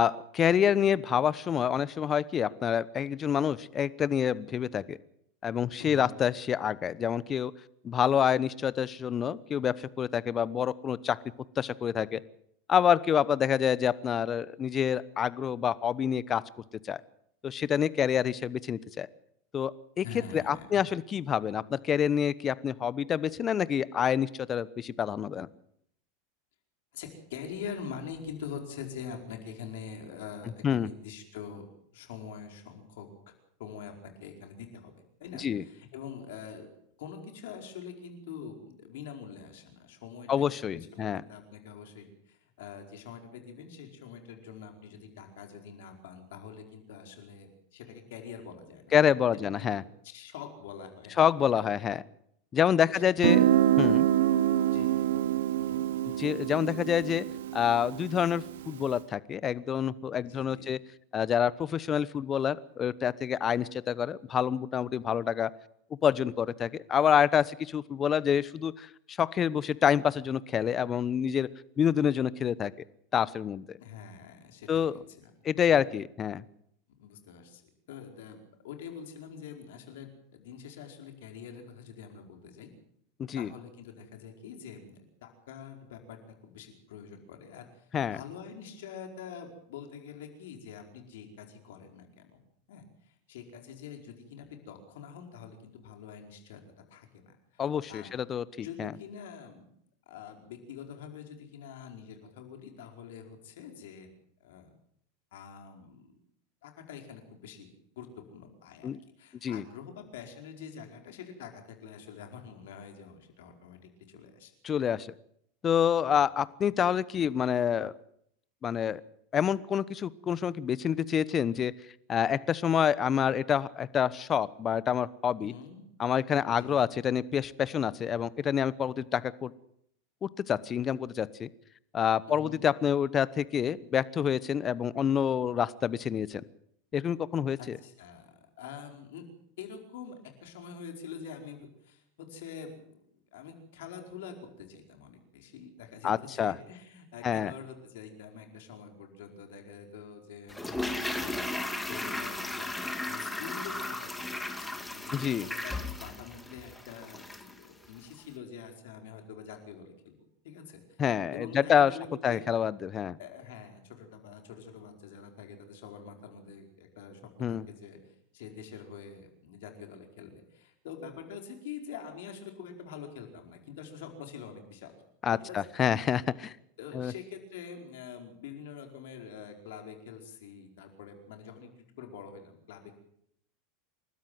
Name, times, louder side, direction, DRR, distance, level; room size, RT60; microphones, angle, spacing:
voice 1, 0.0-5.0 5.4-7.5 7.8-11.2 11.6-12.2 12.7-16.4 16.9-17.0 17.4-19.1 19.5-19.7 20.0-20.1 20.3-25.5 30.6-30.9 35.4-35.6 40.3-41.2 48.9-49.8 51.2-52.0 52.5-53.4 53.8-54.1 56.2-57.2 57.5-60.8 61.1-65.5 66.0-71.5 71.8-72.7 73.1-73.6 74.7-74.9 75.4-76.4 83.2-83.5 87.9-88.2 97.6-98.9 108.8-109.0 109.4-109.6 114.6-115.1 115.6-117.9 118.6-119.0 119.3-121.7 122.1-125.5 126.0-129.5 130.2-131.5 131.9-136.4 136.9-137.8 146.0-146.5 147.2-147.5 155.1-155.5 161.0-161.9 162.2-163.2 167.4-167.7 175.2-175.4 175.8-176.5 176.9-177.1, left 8 dB, 30° left, 18 dB, 1.0 m, -27 dB
voice 2, 20.0-20.8 26.9-31.7 31.9-33.3 33.6-36.7 37.0-40.4 40.7-49.0 49.3-51.2 51.6-51.7 52.9-53.0 54.7-55.3 55.6-55.9 60.3-60.7 73.8-75.8 77.0-77.6 77.9-82.7 83.4-92.4 92.7-96.6 96.9-97.6 97.9-98.1 98.5-99.7 100.1-104.1 104.4-104.7 105.3-106.1 106.6-114.5 125.4-125.8 126.4-126.8 132.3-132.6 137.6-139.2 139.6-142.9 143.1-160.1 160.4-161.0 161.3-162.5 163.2-174.9 175.3-175.6 175.9-176.2 176.8-181.7 182.0-183.0, left 7 dB, 70° left, 4 dB, 4.8 m, -45 dB
Guitar, 53.2-58.8, right 12 dB, 75° right, 0.9 m, -26 dB
Toilet flush, 150.5-157.6 157.8-157.9, left 2 dB, 5° left, 2.8 m, -36 dB
29.0 x 13.0 x 7.8 m, 0.72 s
hypercardioid pair, 95°, 0 cm